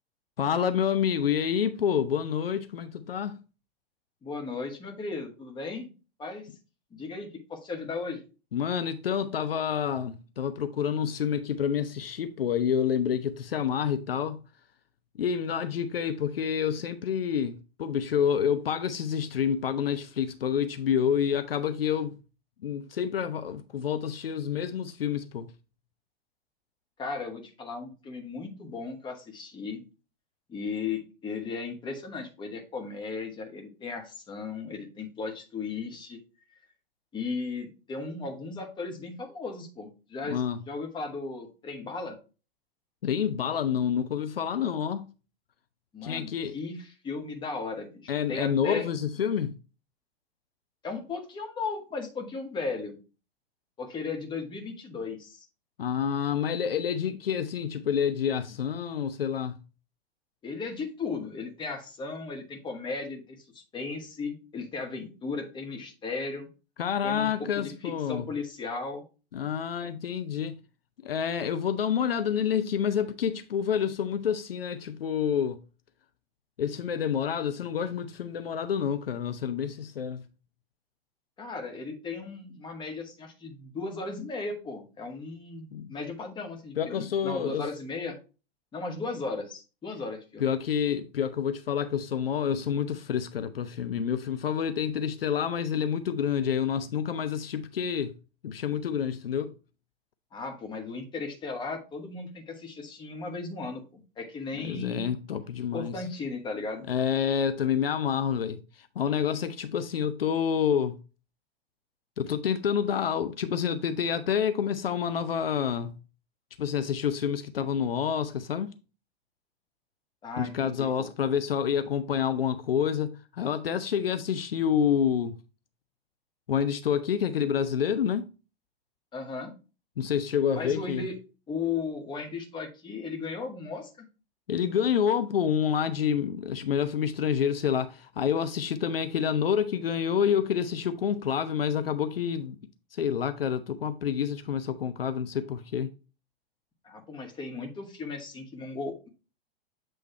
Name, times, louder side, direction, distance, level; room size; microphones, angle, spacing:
voice 1, 0.4-3.4 8.5-14.4 15.2-22.2 22.6-25.5 40.2-40.6 43.0-45.1 46.0-46.6 48.1-49.6 55.8-59.6 66.8-68.3 69.3-70.6 71.0-75.6 76.6-80.2 85.7-86.0 86.8-87.7 90.4-98.1 98.4-99.5 104.5-106.0 106.9-111.0 112.2-115.9 116.6-118.7 120.4-125.4 126.5-128.3 130.0-131.1 134.5-142.6 142.9-145.9, left 8 dB, 70° left, 0.5 m, -28 dB
voice 2, 4.2-5.9 6.2-6.5 6.9-8.2 27.0-29.8 30.5-36.2 37.1-42.2 45.9-48.9 50.8-53.0 53.8-55.4 60.4-66.5 67.0-69.0 81.4-88.2 88.7-90.4 100.3-105.1 105.7-106.9 120.2-121.1 129.1-129.5 130.5-131.2 131.5-134.1 146.8-149.1, left 4 dB, 15° left, 1.2 m, -36 dB
7.7 x 3.2 x 4.2 m
figure-of-eight pair, 100°, 31 cm